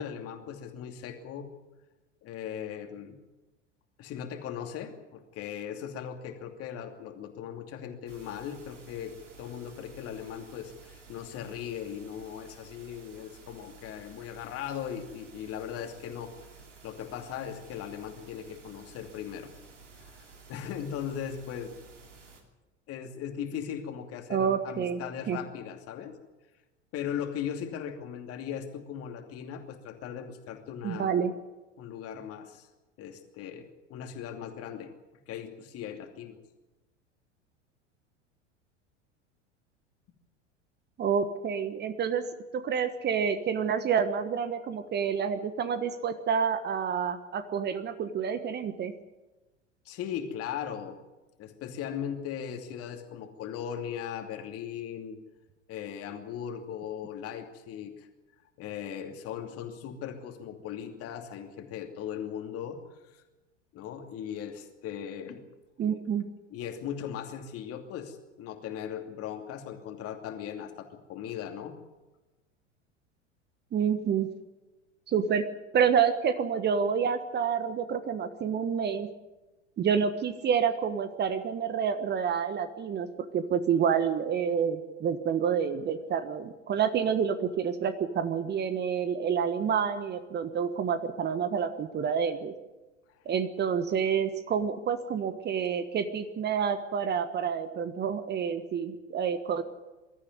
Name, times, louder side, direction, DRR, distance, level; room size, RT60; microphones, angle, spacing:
voice 1, 0.0-1.5 2.2-3.2 4.0-16.3 16.8-19.5 20.0-20.2 20.5-21.7 22.9-26.1 26.9-31.2 31.8-32.7 33.0-34.9 35.3-36.4 49.8-51.0 51.4-55.2 55.7-58.1 58.6-62.8 63.0-63.2 63.7-65.4 66.5-71.7, left 9 dB, 40° left, 5 dB, 2.7 m, -38 dB
sound 1, 8.1-22.4, right 4 dB, 75° right, 3.1 m, -53 dB
voice 2, 24.3-25.0 25.3-25.4 30.8-31.3 41.0-42.2 42.5-48.9 65.8-66.3 73.7-74.3 75.1-75.4 75.7-79.1 79.8-92.5 93.2-99.6, right 7 dB, 30° right, 11 dB, 1.3 m, -28 dB
22.0 x 13.5 x 9.6 m, 1.1 s
figure-of-eight pair, 80°, 36 cm